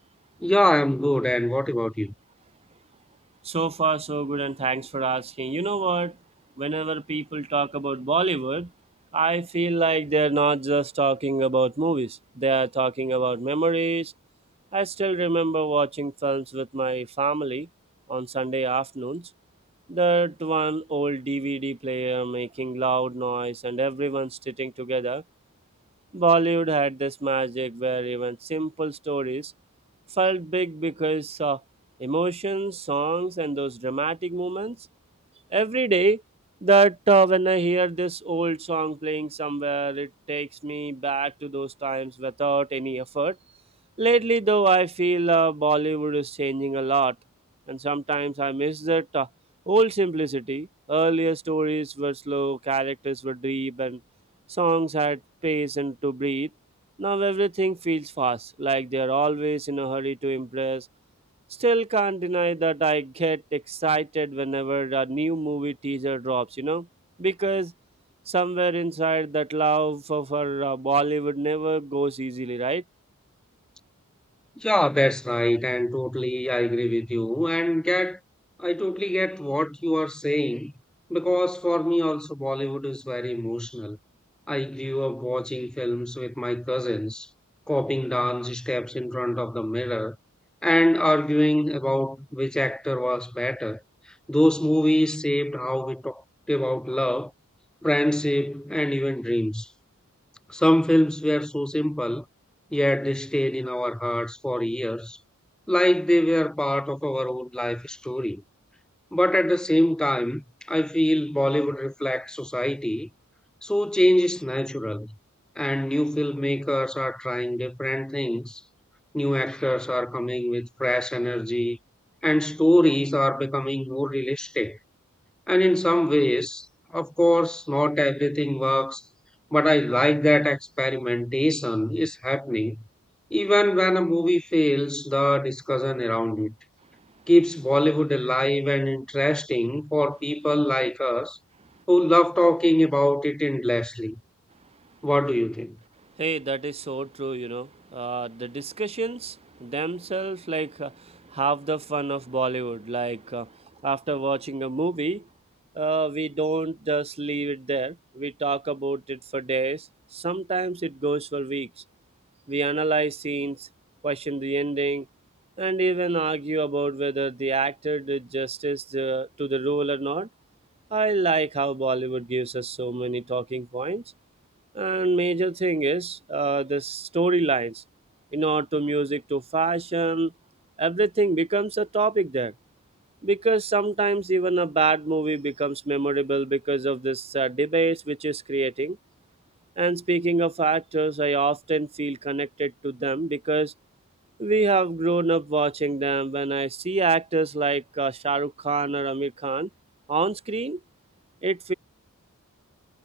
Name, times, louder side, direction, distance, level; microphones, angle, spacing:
voice 1, 0.4-2.1 74.6-78.2 78.6-80.7 81.1-84.0 84.5-87.3 87.7-90.2 90.6-93.8 94.3-96.2 96.5-97.3 97.8-99.7 100.5-102.2 102.7-105.2 105.7-108.4 109.1-110.4 110.7-113.1 113.6-115.1 115.6-118.6 119.1-121.8 122.2-124.8 125.5-126.7 126.9-129.0 129.5-132.8 133.3-136.5 137.3-141.4 141.9-144.2 145.0-145.7, left 1 dB, 5° left, 0.4 m, -24 dB
voice 2, 3.4-6.2 6.6-8.7 9.1-14.1 14.7-17.7 18.1-19.3 19.9-25.2 26.1-29.5 30.2-31.6 32.0-34.8 35.5-36.2 36.6-43.4 44.0-47.1 47.7-49.3 49.7-54.0 54.6-56.5 57.0-60.9 61.6-66.9 67.2-67.7 68.3-72.8 146.2-150.9 151.3-153.5 153.8-155.2 155.7-159.9 160.1-161.7 162.5-163.7 164.0-165.1 165.6-170.3 170.9-174.0 174.7-177.8 178.3-180.3 180.8-182.5 183.2-189.0 189.8-193.7 194.4-199.7 200.1-200.8 201.4-201.7, right 3 dB, 25° right, 0.9 m, -25 dB
head